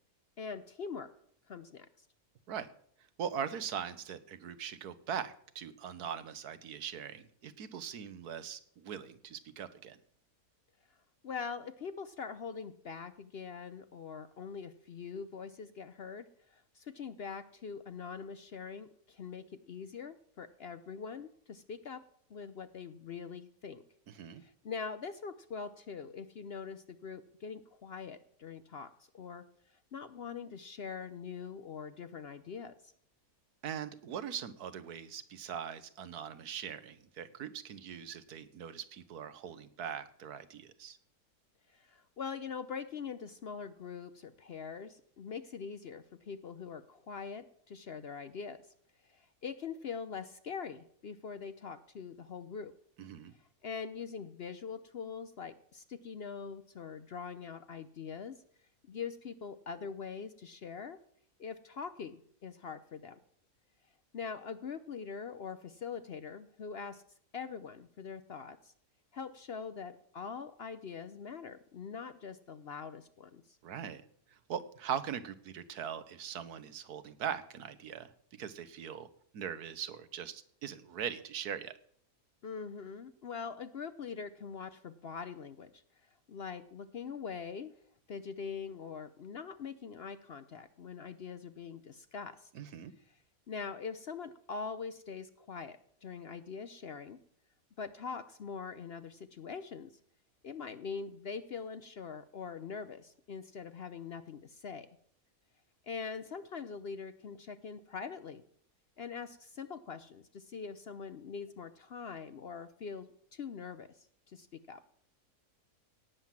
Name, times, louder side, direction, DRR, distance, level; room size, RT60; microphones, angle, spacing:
voice 1, 0.4-1.1 1.5-2.1 11.2-22.0 22.3-23.8 24.3-29.4 29.7-32.9 41.7-48.6 49.1-52.7 53.4-58.4 58.9-61.0 61.4-63.2 64.1-67.0 67.3-68.7 69.1-73.4 82.4-85.7 86.3-87.7 88.1-92.5 93.0-93.2 93.5-97.2 97.8-99.9 100.4-104.9 105.8-108.4 109.0-114.8, left 6 dB, 55° left, 12 dB, 0.7 m, -43 dB
voice 2, 3.2-10.0 24.1-24.4 33.6-41.0 53.0-53.3 73.6-74.0 74.3-79.1 79.3-81.7 92.5-92.9, right 8 dB, 80° right, 13 dB, 1.5 m, -41 dB
17.5 x 7.7 x 7.3 m, 0.64 s
omnidirectional pair, 1.6 m